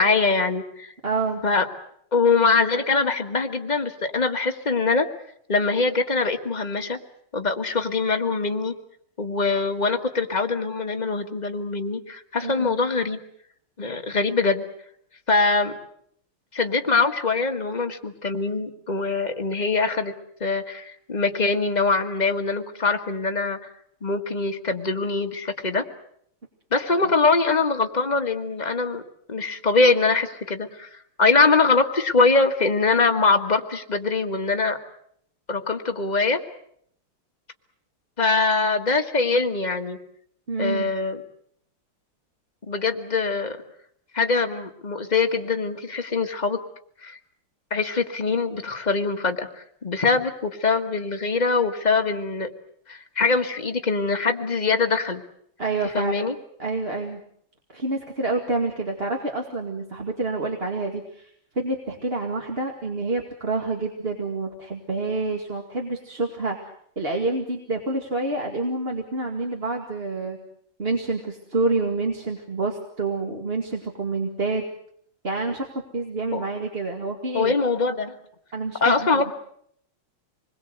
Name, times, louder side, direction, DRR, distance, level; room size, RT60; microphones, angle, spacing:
voice 1, 0.0-0.9 1.4-1.7 2.1-5.1 5.5-7.0 7.3-8.7 9.2-13.2 13.8-14.6 15.3-15.7 16.5-20.1 20.4-23.6 24.0-25.8 26.7-29.0 29.3-30.9 31.2-34.8 35.5-36.4 38.2-40.0 40.6-41.2 42.7-43.6 44.1-46.6 47.0-47.2 47.7-52.5 52.9-55.2 55.9-56.3 76.3-76.4 77.3-78.1 78.8-79.3, left 4 dB, 20° left, 5 dB, 1.5 m, -23 dB
voice 2, 1.0-1.4 12.4-12.8 27.0-27.1 40.5-40.9 55.6-56.3 56.6-57.2 57.7-66.6 67.0-70.4 70.8-74.6 75.2-75.7 75.9-77.5 78.5-79.3, right 3 dB, 30° right, 2 dB, 2.2 m, -28 dB
27.0 x 21.5 x 8.1 m, 0.69 s
omnidirectional pair, 2.3 m